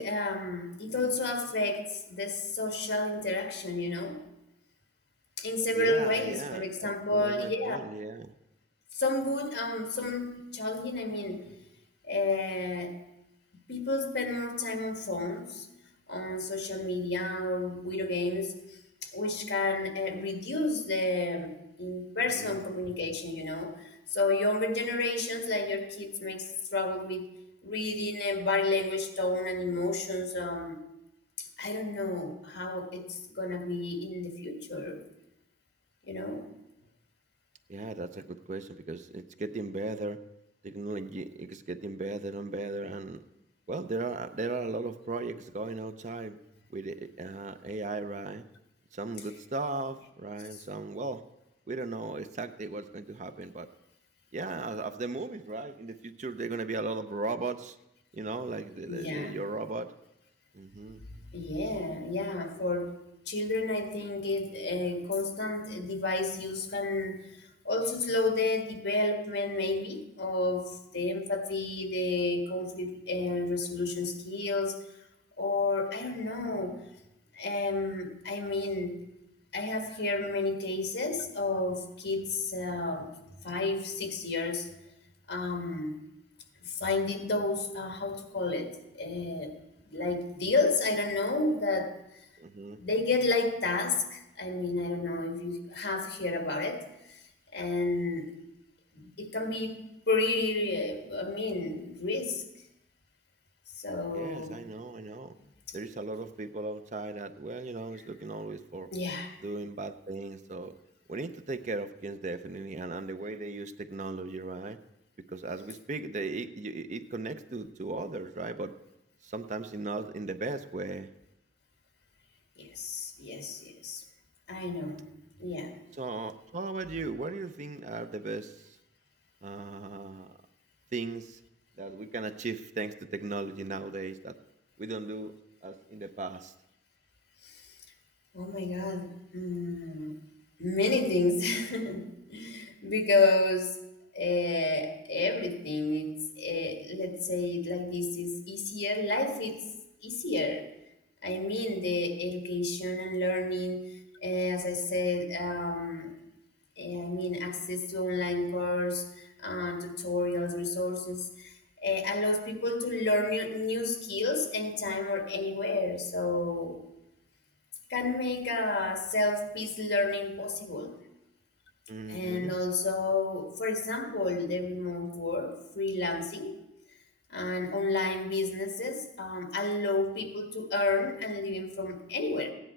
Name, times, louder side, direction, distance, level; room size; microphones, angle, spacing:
voice 1, 0.0-4.2 5.4-7.8 8.9-11.6 12.0-12.9 13.7-15.7 16.1-27.3 27.6-30.8 31.4-35.0 36.0-36.4 58.9-59.4 61.1-63.0 63.3-74.8 75.4-76.8 77.3-79.0 79.5-83.1 83.4-84.7 85.3-85.9 86.6-89.6 89.9-91.9 92.8-97.2 97.5-98.3 98.9-102.4 103.8-104.6 108.9-109.4 122.6-124.0 124.5-125.1 125.4-125.7 137.4-137.7 138.3-140.1 140.6-143.8 144.1-149.6 150.0-150.6 151.2-156.1 156.8-166.8 167.9-171.0 172.1-176.5 177.3-182.5, left 2 dB, 60° left, 1.7 m, -31 dB
voice 2, 5.7-8.3 22.3-22.6 37.7-40.2 40.6-43.2 43.7-46.4 46.7-48.4 48.9-51.2 51.7-53.7 54.3-57.8 58.1-59.9 60.5-61.0 92.4-92.8 104.1-105.3 105.7-108.9 109.4-110.7 111.1-114.8 115.3-118.7 119.2-121.1 126.0-128.8 129.4-130.3 130.9-131.4 131.8-134.3 134.8-135.4 135.6-136.5 171.9-172.6, right 3 dB, 40° right, 0.5 m, -37 dB
15.5 x 10.0 x 4.5 m
head